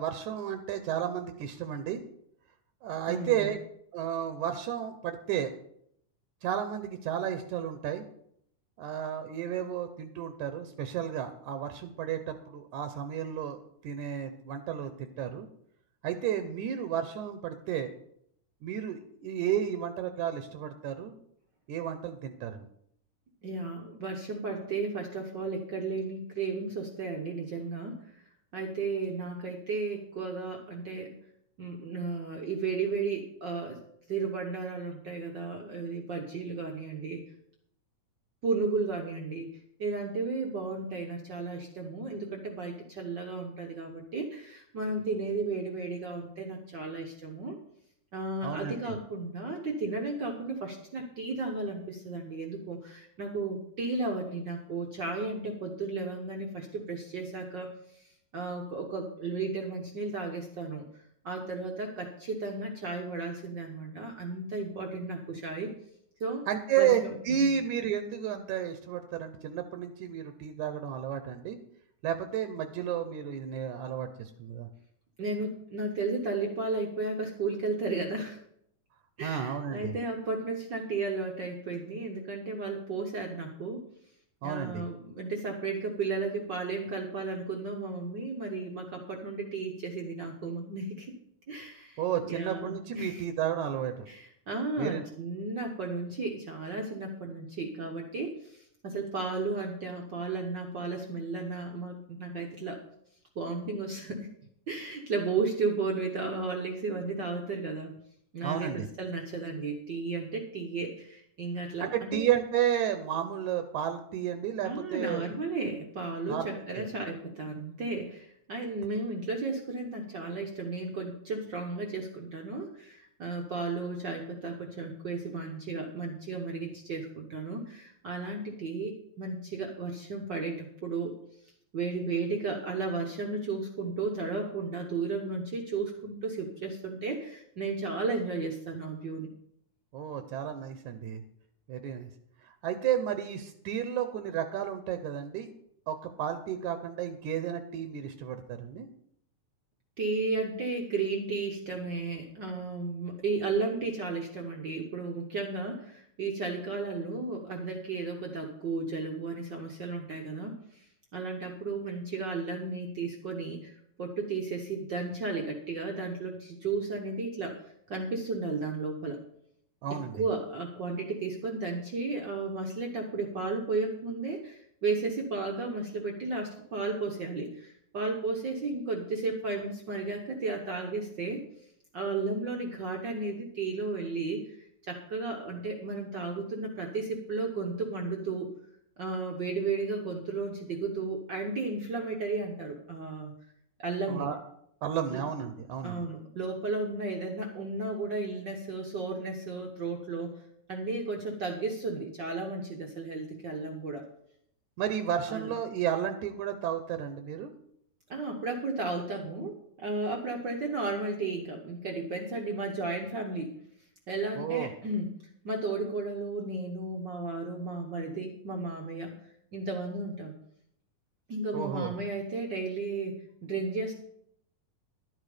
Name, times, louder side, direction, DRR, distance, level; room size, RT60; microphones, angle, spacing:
voice 1, 0.0-2.0 2.8-3.6 3.9-5.5 6.4-8.1 8.8-15.5 16.0-17.9 18.6-21.1 21.7-22.7 48.4-49.0 66.5-71.6 72.0-74.7 79.2-79.9 84.4-84.8 92.0-94.1 94.8-95.0 108.4-108.9 111.8-115.4 116.3-116.5 116.7-116.9 139.9-141.2 141.7-142.1 142.4-145.5 145.9-148.9 169.8-170.2 194.1-194.4 194.8-196.0 204.8-207.5 214.4-214.7 221.5-221.9, right 9 dB, 80° right, 9 dB, 2.2 m, -32 dB
voice 2, 3.1-3.5 23.4-28.1 28.5-31.1 31.6-33.8 34.1-37.2 38.4-39.5 39.8-47.6 48.1-58.0 58.3-60.9 61.2-65.7 66.2-66.5 66.8-67.5 75.2-78.4 79.2-83.9 84.4-91.1 91.5-93.2 94.1-102.8 103.3-104.3 104.7-107.9 108.3-112.2 114.6-131.1 131.7-139.3 150.0-160.8 161.1-167.6 167.9-169.2 169.9-181.4 181.9-184.6 184.9-188.5 189.0-193.3 193.8-194.3 195.1-195.2 195.8-200.3 200.7-204.0 205.3-205.5 208.1-213.5 214.1-215.1 215.4-219.1 219.5-220.3 221.3-223.2 223.4-223.9, right 3 dB, 65° right, 1 dB, 1.1 m, -34 dB
11.5 x 9.0 x 4.9 m, 0.70 s
omnidirectional pair, 3.5 m